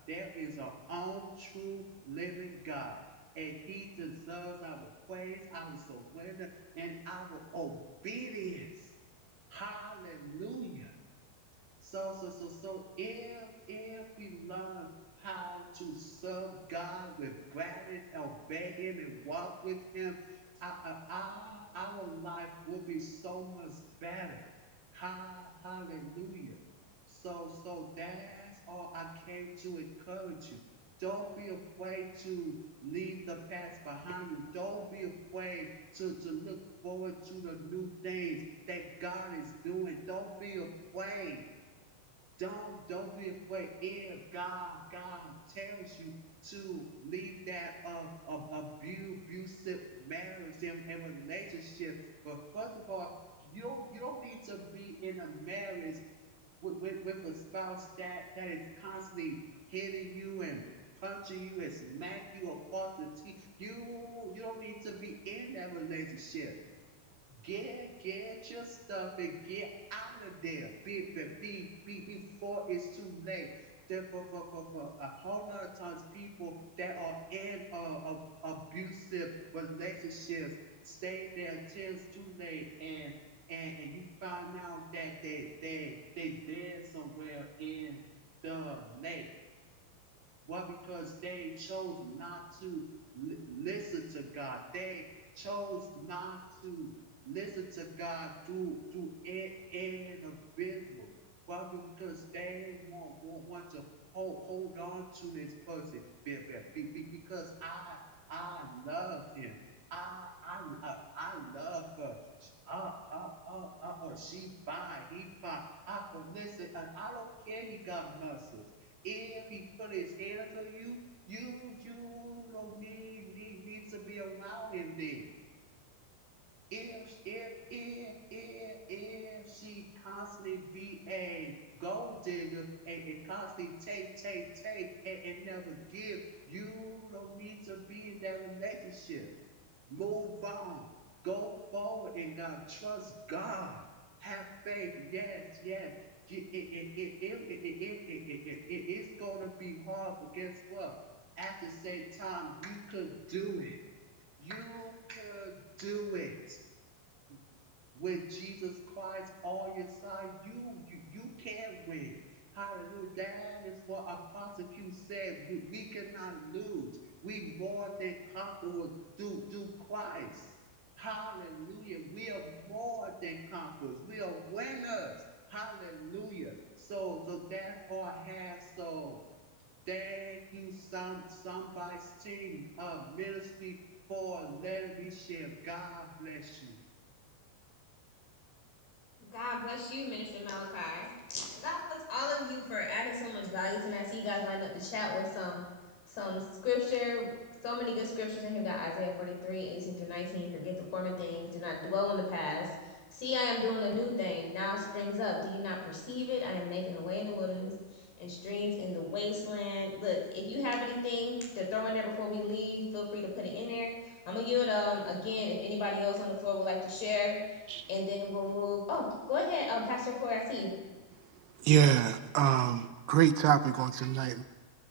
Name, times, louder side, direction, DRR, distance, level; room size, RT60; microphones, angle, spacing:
voice 1, 0.1-3.1 3.3-8.9 9.5-11.0 11.8-14.9 15.2-24.5 24.9-26.6 27.1-30.6 31.0-41.5 42.4-46.2 46.4-56.0 56.6-59.4 59.7-60.7 61.0-66.6 67.4-80.6 80.8-83.2 83.5-88.0 88.4-89.3 90.4-95.1 95.3-96.9 97.2-101.1 101.5-103.9 104.1-109.6 109.9-118.7 119.0-121.0 121.3-125.3 126.7-139.3 139.9-140.9 141.2-143.9 144.2-146.0 146.3-151.0 151.4-153.8 154.4-156.6 157.3-157.4 157.9-170.5 171.0-175.2 175.5-179.2 179.9-183.8 184.1-186.8, right 3 dB, 50° right, 1 dB, 3.0 m, -42 dB
voice 2, 189.2-195.7 196.1-197.3 197.6-217.4 217.9-220.7, left 3 dB, 70° left, 1 dB, 7.2 m, -34 dB
voice 3, 221.6-224.4, right 10 dB, 80° right, 11 dB, 2.8 m, -26 dB
28.0 x 18.0 x 7.0 m, 1.3 s
omnidirectional pair, 4.8 m